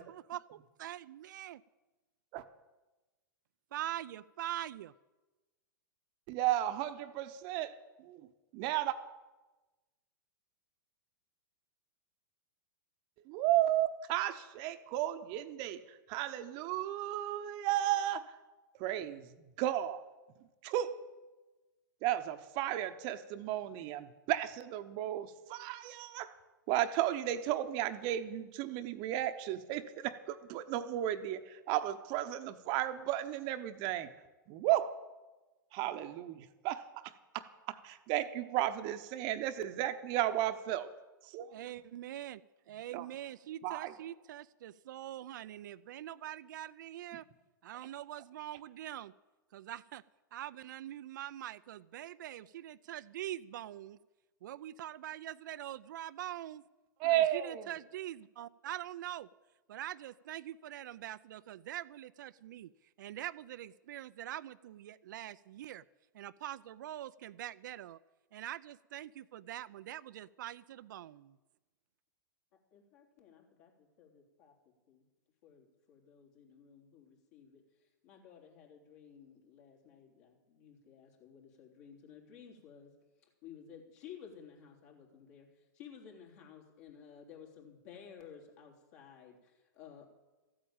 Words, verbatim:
Amen. Fire, fire. Yeah, one hundred percent. Now the hallelujah. Praise God. That was a fire testimony. Ambassador Rose, fire. Well, I told you, they told me I gave you too many reactions. They said I couldn't put no more in there. I was pressing the fire button and everything. Woo! Hallelujah. Thank you, Prophetess Sand. That's exactly how I felt. Amen. Amen. She touched, she touched the soul, honey. And if ain't nobody got it in here, I don't know what's wrong with them. Because I, I've been unmuting my mic. Because, baby, if she didn't touch these bones, what we talked about yesterday, those dry bones, hey. If she didn't touch these bones, I don't know. But I just thank you for that, Ambassador, because that really touched me. And that was an experience that I went through yet last year. And Apostle Rose can back that up. And I just thank you for that one. That was just fire to the bones. If I can, I forgot to tell this prophecy for, for those in the room who receive it. My daughter had a dream last night. I usually ask her what is her dreams. And her dreams was, we was in, she was in the house. I wasn't there. She was in the house, and uh, there were some bears outside uh,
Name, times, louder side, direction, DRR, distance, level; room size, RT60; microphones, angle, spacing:
voice 1, 0.0-1.6 3.7-4.9 41.5-42.4 42.7-47.2 47.6-49.1 49.5-50.0 50.3-54.0 54.4-56.6 57.0-59.3 59.7-62.7 63.0-65.8 66.1-68.0 68.3-71.4, right 12 dB, 65° right, 16 dB, 0.5 m, -44 dB
voice 2, 6.3-8.2 8.5-8.9 13.3-15.8 16.1-18.3 18.8-19.3 19.6-20.1 20.6-21.0 22.0-26.3 26.7-34.1 34.5-34.9 35.7-40.9 41.3-41.5 42.9-43.1 43.6-43.9 57.0-57.7, right 13 dB, 40° right, 10 dB, 0.9 m, -34 dB
voice 3, 72.7-74.5 74.9-75.0 75.4-77.6 78.0-82.9 83.4-85.5 85.7-90.1, left 8 dB, 55° left, 1 dB, 3.7 m, -55 dB
14.5 x 8.7 x 8.9 m, 1.1 s
hypercardioid pair, 115°, 11 cm